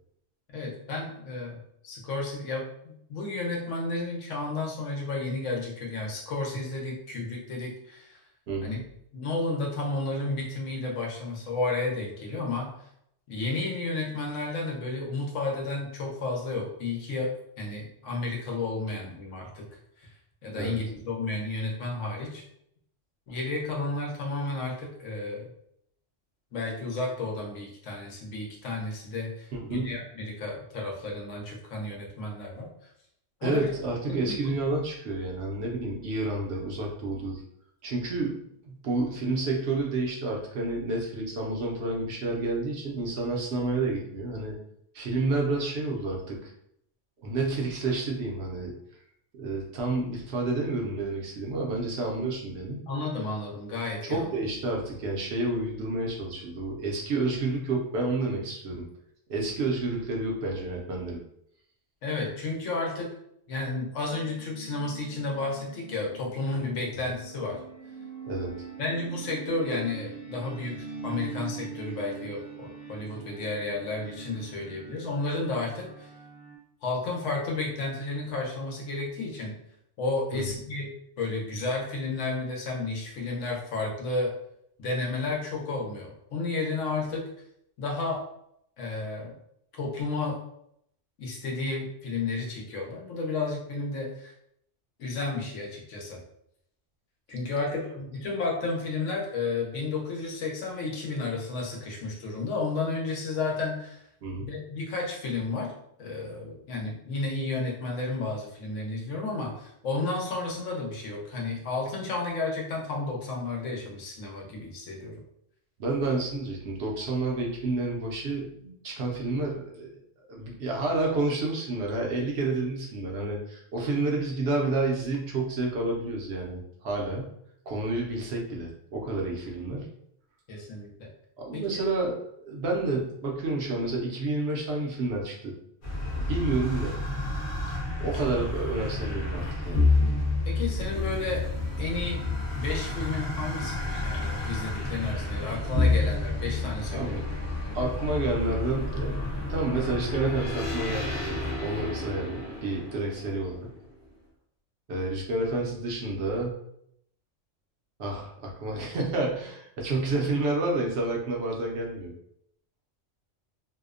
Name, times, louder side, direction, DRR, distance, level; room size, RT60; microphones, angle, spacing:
voice 1, 0.5-1.6 1.8-8.2 8.6-8.8 9.1-12.7 13.3-19.7 20.4-22.4 23.3-25.5 26.5-32.7 33.4-33.7 34.1-34.5 52.9-54.3 62.0-63.1 63.5-67.6 68.8-76.1 76.8-79.5 80.0-80.9 81.2-84.3 84.8-87.3 87.8-88.2 88.8-89.3 89.7-90.4 91.2-94.3 95.0-96.2 97.3-104.0 104.3-105.7 106.0-115.2 130.5-131.1 131.5-131.8 138.0-138.1 140.4-141.5 141.8-142.2 142.5-147.2, left 3 dB, 90° left, -1 dB, 1.0 m, -32 dB
voice 2, 8.5-8.8 20.5-20.8 29.5-29.9 33.4-37.4 37.8-38.4 38.7-44.6 44.9-46.5 47.2-48.8 49.4-52.8 54.0-58.8 59.3-61.2 68.3-68.5 80.3-80.6 104.2-104.5 115.8-119.9 120.3-127.3 127.7-129.9 131.4-132.2 132.5-135.5 136.1-137.0 138.0-139.9 146.9-147.2 147.7-149.2 149.5-153.7 154.9-156.5 158.0-162.1, right 2 dB, 65° right, 0 dB, 0.8 m, -30 dB
sound 1, 64.1-76.6, right 5 dB, 10° left, 0.6 m, -42 dB
sound 2, 135.8-153.8, left 2 dB, 50° left, 0.7 m, -30 dB
2.7 x 2.0 x 2.4 m, 0.73 s
omnidirectional pair, 1.3 m